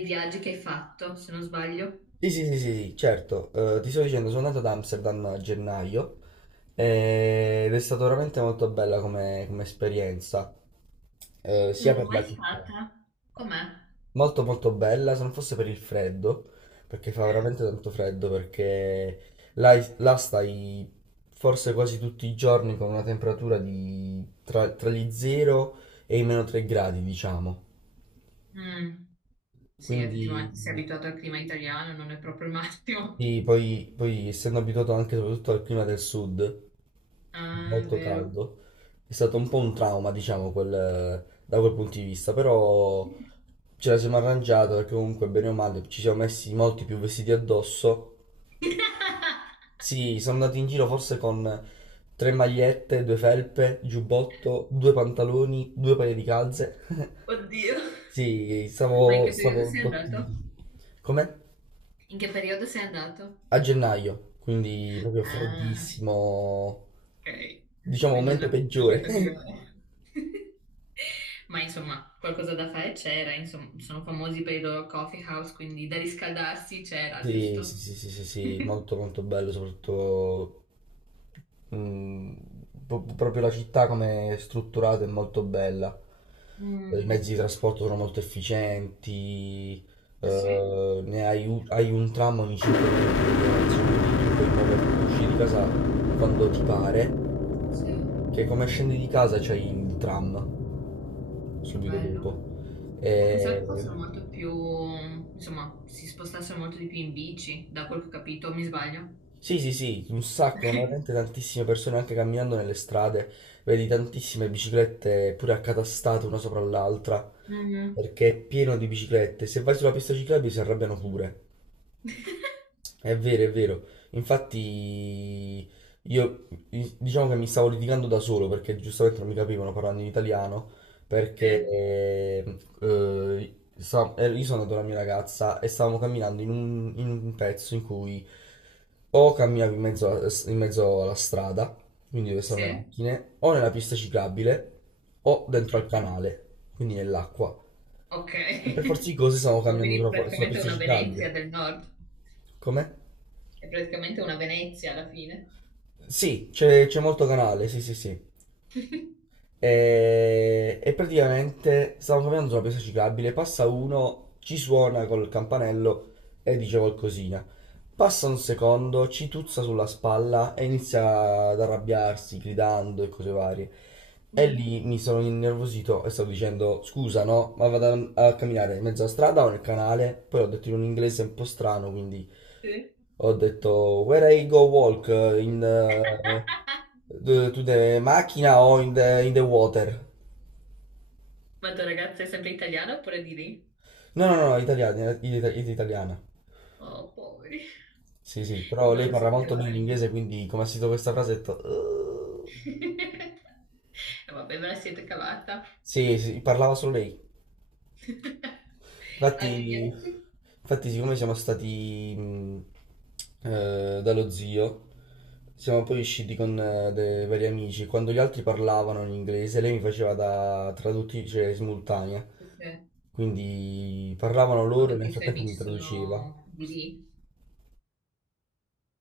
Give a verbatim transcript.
viaggi che hai fatto, se non sbaglio. Sì, sì, sì, sì, sì, certo. Eh, ti sto dicendo, sono andato ad Amsterdam a gennaio eh, ed è stata veramente molto bella come, come esperienza, eh, sia Non per mai la città. stata. Com'è? Molto molto bella, se non fosse per il freddo, perché fa veramente tanto freddo, perché là, là stai forse quasi tutti i giorni con una temperatura di tra, tra gli zero e i meno tre gradi, diciamo. Mm, sì, Quindi effettivamente sei abituato al clima italiano, non è proprio il massimo. sì, poi, poi essendo abituato anche soprattutto al clima del sud, Ah, è molto vero. caldo, è stato un po' un trauma, diciamo, quel- da quel punto di vista, però ce la siamo arrangiata perché comunque bene o male ci siamo messi molti più vestiti addosso. Sì, sono andato in giro forse con tre magliette, due felpe, giubbotto, due pantaloni, due paia di calze. Oddio. Sì, Ma in stavo, che periodo stavo sei andato? bottino. Come? In che periodo sei andato? A gennaio, quindi proprio Ah, freddissimo, ok. diciamo Quindi momento una peggiore. stagione. Ma insomma, qualcosa da fare c'era, insomma, sono famosi per i loro coffee house, quindi da riscaldarsi c'era, Sì, sì, giusto? sì, sì, sì, sì, molto molto bello, soprattutto mm, pro- proprio la città come è strutturata è molto bella. I Mm, mezzi di trasporto sono molto efficienti, ah sì? eh, ne hai, u- hai un tram ogni cinque minuti praticamente, quindi tu puoi muoverti, uscire di casa quando ti pare, Sì, che come scendi di casa c'hai il tram che subito bello. dopo. Pensavo che E fossero molto più, insomma, si spostassero molto di più in bici, da quel che ho capito, mi sbaglio? sì, sì, sì, un sacco, ma veramente tantissime persone anche camminando nelle strade, vedi tantissime biciclette pure accatastate una sopra l'altra, Mhm. perché è pieno di biciclette. Se vai sulla pista ciclabile si arrabbiano pure. È vero, è vero. Infatti io i- diciamo che mi stavo litigando da solo perché giustamente non mi capivano parlando in italiano, perché Sì. eh, eh, sta- eh, io sono andato con la mia ragazza e stavamo camminando in un, in un pezzo in cui o camminavi in mezzo, a- in mezzo alla strada, quindi dove stavano le Sì? macchine, o nella pista ciclabile, o dentro al Ok. canale, quindi nell'acqua. Ok. E per forza di cose stavamo camminando Quindi sulla, sulla praticamente pista una Venezia ciclabile. del nord. Come? È praticamente una Venezia alla fine. Sì, c'è c'è molto canale, sì, sì, sì. E, e praticamente stavamo camminando sulla pista ciclabile, passa uno, ci suona col campanello e dice qualcosina. Passa un secondo, ci tuzza sulla spalla e inizia ad arrabbiarsi, gridando e cose varie. E Mm. lì mi sono innervosito e stavo dicendo, scusa, no? Ma vado a, a camminare in mezzo alla strada o nel canale? Poi ho detto in un inglese un po' strano, quindi Sì. ho detto, where I go walk? In, uh, the- to the macchina o in the, in the water? Ma tua ragazza è sempre italiana oppure di lì? No, no, no, italiana, it- it- italiana. Oh, poveri. Sì, sì, però lei Non parla molto bene sapevano. l'inglese, quindi come ha sentito questa frase ho detto... "Uh". E vabbè, ve la siete cavata. Sì, sì, parlava solo lei. Altri Infatti, viaggi? infatti siccome siamo stati mh, eh, dallo zio, siamo poi usciti con eh, dei vari amici. Quando gli altri parlavano in inglese, lei mi faceva da traduttrice simultanea. Sì, sì. Quindi parlavano Ma loro e tutti nel i suoi frattempo mi amici traduceva. sono di lì?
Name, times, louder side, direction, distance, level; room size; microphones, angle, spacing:
voice 1, 0.0-2.0 11.8-13.0 13.3-13.9 17.2-17.4 28.5-29.1 29.8-33.3 37.3-38.3 43.0-43.1 48.6-49.7 57.3-58.2 59.1-60.3 62.1-63.4 64.9-66.0 67.2-67.6 68.1-69.6 70.1-70.5 71.0-77.8 78.4-78.8 86.6-87.4 90.2-90.7 97.7-98.4 101.7-102.4 103.2-109.2 110.5-111.1 117.5-118.2 122.0-122.7 131.4-131.7 142.5-142.9 145.9-146.1 148.1-149.1 149.7-151.9 153.6-155.5 158.7-159.2 174.3-174.6 182.6-182.9 186.0-186.9 191.6-193.6 196.8-197.9 198.5-200.1 202.5-203.5 203.9-205.7 208.0-208.6 209.0-210.2 222.4-222.8 224.9-227.1, right 3 dB, 60° right, 2.1 m, -34 dB
voice 2, 2.2-6.1 6.8-10.5 11.4-12.2 14.1-16.4 16.7-20.9 21.4-27.6 29.9-30.8 33.2-36.6 37.7-38.5 39.1-41.2 41.5-43.2 43.8-48.1 49.8-57.3 58.2-59.7 61.0-61.4 63.5-64.2 64.5-66.8 67.9-69.3 77.2-80.5 81.7-82.6 82.9-86.0 86.9-89.8 90.2-95.8 96.1-97.1 98.3-100.4 101.6-102.4 103.0-103.9 109.4-117.3 118.2-121.4 123.0-125.6 126.1-126.5 126.7-133.5 133.8-138.7 139.1-141.8 142.1-144.7 145.2-146.4 146.8-147.6 148.7-151.1 152.6-153.0 156.1-158.2 159.6-166.1 166.5-167.4 168.0-182.6 183.2-186.4 187.2-190.0 194.2-196.2 196.6-196.7 198.3-202.4 205.9-207.2 208.9-209.9 210.6-212.6 213.4-214.8 215.6-222.3 223.2-226.3, right 2 dB, 25° right, 0.4 m, -25 dB
sound 1, 92.6-106.6 107.1-107.8, left 4 dB, 70° left, 0.6 m, -27 dB
6.0 x 2.8 x 2.7 m
head